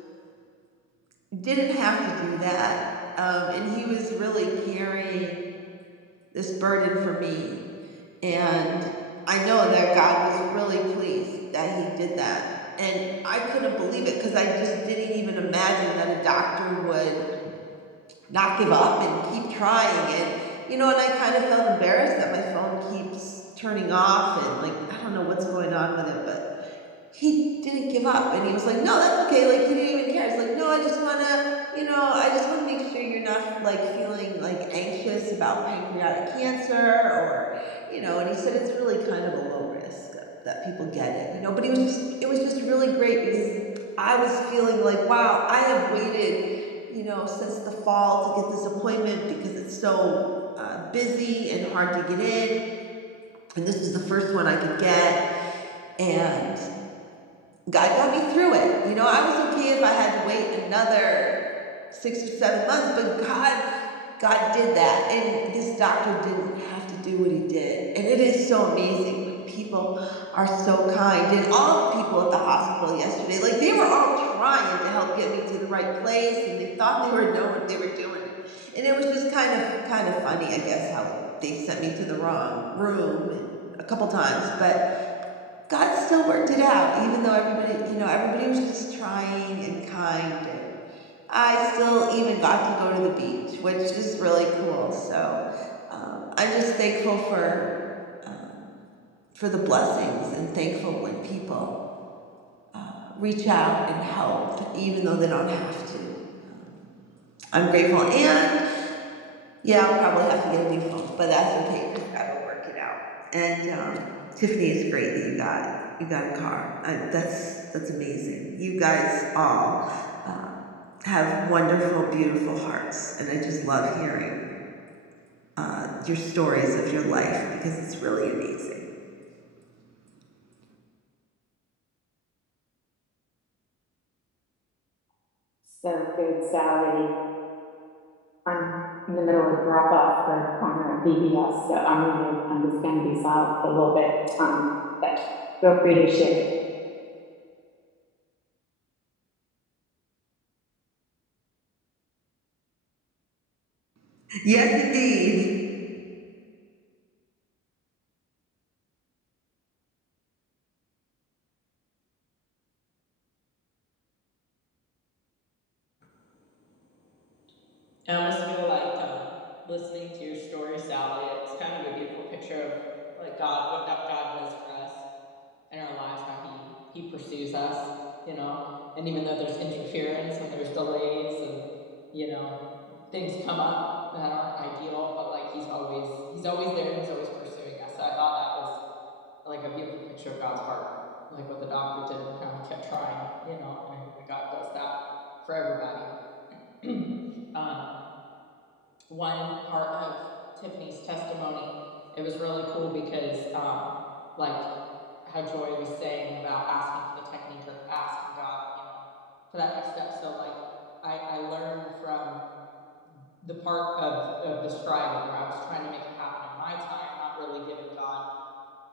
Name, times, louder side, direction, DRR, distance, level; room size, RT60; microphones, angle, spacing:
voice 1, 1.3-2.8 3.2-5.5 6.3-7.6 8.2-8.9 9.3-11.3 11.5-12.4 12.8-17.2 18.3-26.7 27.1-27.4 27.6-31.4 31.7-43.5 44.0-50.2 50.6-52.7 53.5-55.7 56.0-56.7 57.7-61.4 62.0-63.9 64.2-81.1 81.4-83.6 83.9-85.1 85.7-90.7 91.3-97.7 98.2-98.4 99.4-101.7 102.7-106.1 107.5-109.0 109.6-113.0 113.3-114.0 114.4-115.6 116.0-120.5 121.0-124.5 125.6-128.6 154.3-155.5, right 3 dB, 55° right, 2 dB, 1.5 m, -24 dB
voice 2, 135.8-137.1 138.5-138.8 139.1-144.1 144.4-144.6 145.0-145.1 145.6-146.4, left 1 dB, 15° left, -3 dB, 1.4 m, -22 dB
voice 3, 168.0-169.4 169.7-172.7 173.1-174.9 175.7-177.7 178.3-178.6 179.0-181.7 182.1-182.5 183.1-183.8 184.1-188.7 189.4-190.8 191.3-194.9 195.5-196.0 196.8-197.1 197.5-197.9 199.1-200.2 200.6-201.7 202.1-203.9 204.4-204.6 205.2-207.0 207.3-209.0 209.5-210.5 211.0-212.4 213.1-218.2, left 2 dB, 30° left, -4 dB, 3.1 m, -32 dB
12.5 x 8.9 x 3.8 m, 2.2 s
supercardioid pair, 60°, 32 cm